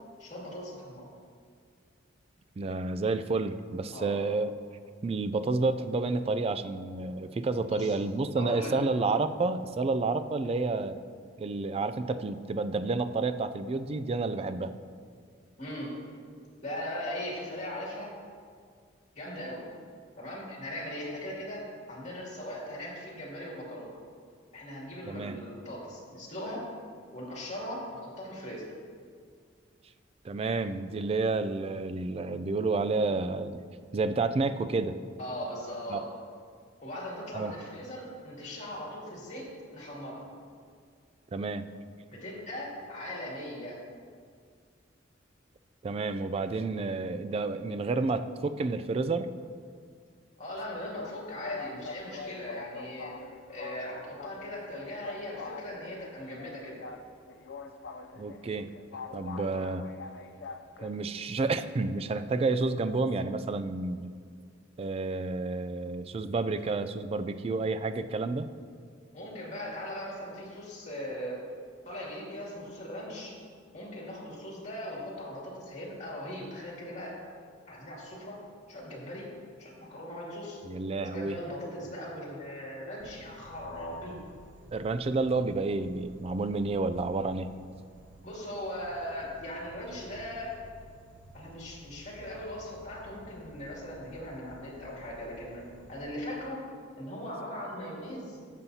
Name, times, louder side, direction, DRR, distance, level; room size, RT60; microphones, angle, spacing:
voice 1, 0.2-1.1 3.9-4.1 7.6-7.9 8.4-8.7 15.6-15.9 16.6-18.1 19.2-19.6 20.2-23.9 24.5-26.6 27.1-28.6 35.2-36.1 36.8-40.2 42.1-43.8 50.4-53.1 53.5-56.8 69.1-71.4 71.8-73.3 73.7-77.2 77.7-78.4 78.7-79.3 79.6-80.6 81.1-84.2 88.2-90.5 91.3-95.6 95.9-96.6 97.0-98.4, equal, 35° left, -4 dB, 2.5 m, -39 dB
voice 2, 2.6-4.5 5.0-11.0 11.4-14.8 25.1-25.4 30.2-33.6 33.9-35.0 35.9-36.0 37.3-37.5 41.3-41.7 45.8-49.3 58.2-58.7 59.1-59.9 60.8-64.1 64.8-68.5 80.7-81.4 84.7-87.6, right 3 dB, 30° right, 11 dB, 0.3 m, -30 dB
sound 1, 50.5-61.0, left 4 dB, 65° left, 0.4 m, -44 dB
Insect, 83.0-96.0, right 1 dB, 65° right, 0.6 m, -53 dB
13.5 x 7.3 x 2.8 m, 2.1 s
head